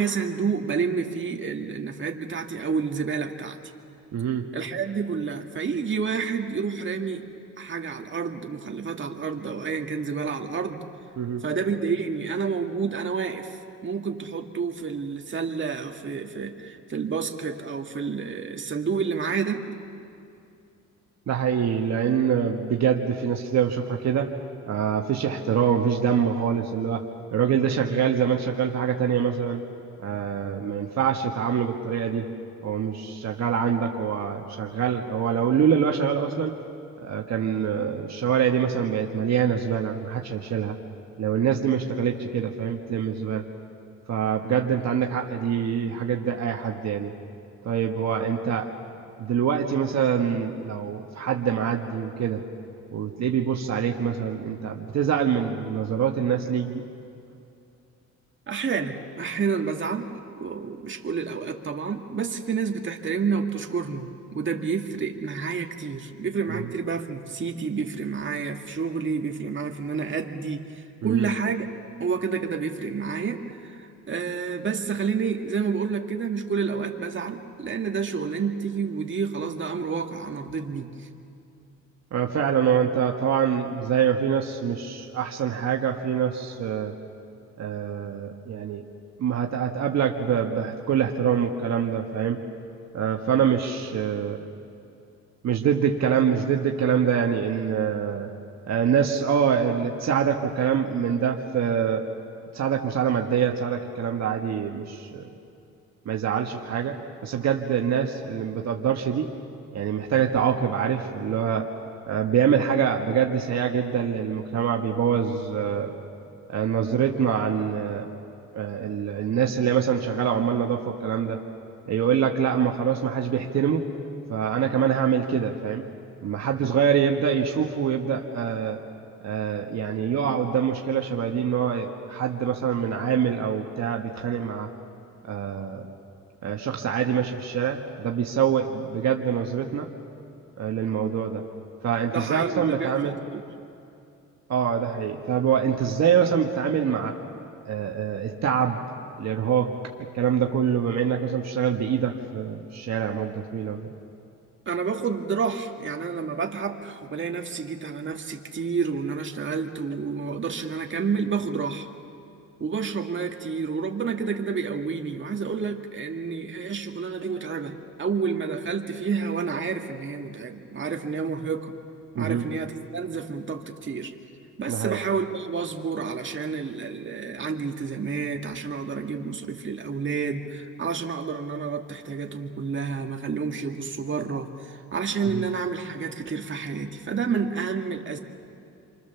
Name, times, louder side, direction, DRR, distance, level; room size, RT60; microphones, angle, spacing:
voice 1, 0.0-3.6 4.5-7.2 7.6-10.8 11.4-13.6 13.8-19.7 58.5-60.1 60.4-71.7 72.0-73.8 74.1-81.1 142.1-143.4 154.7-161.9 162.6-171.8 172.1-174.1 174.6-188.2, right 5 dB, 40° right, 3 dB, 2.0 m, -29 dB
voice 2, 4.1-4.5 11.2-11.4 21.3-24.3 24.7-27.0 27.3-29.6 30.0-32.3 32.6-36.5 37.0-40.8 41.2-43.4 44.1-47.1 47.6-48.7 49.2-52.4 52.9-56.8 66.5-66.7 71.0-71.3 82.1-86.9 87.6-88.8 89.2-92.4 92.9-94.4 95.4-98.3 98.7-102.0 102.5-105.3 106.0-109.3 109.7-111.7 112.1-116.0 116.5-118.1 118.5-121.4 121.9-123.8 124.3-125.8 126.2-128.8 129.2-134.7 135.2-135.9 136.4-139.9 140.6-141.4 141.8-143.1 144.5-147.2 147.6-148.8 149.2-149.7 150.1-153.8 172.2-172.5 174.7-175.0 185.3-185.4, right 8 dB, 60° right, 2 dB, 1.7 m, -25 dB
28.5 x 24.5 x 7.1 m, 2.6 s
cardioid pair, 90°, 30 cm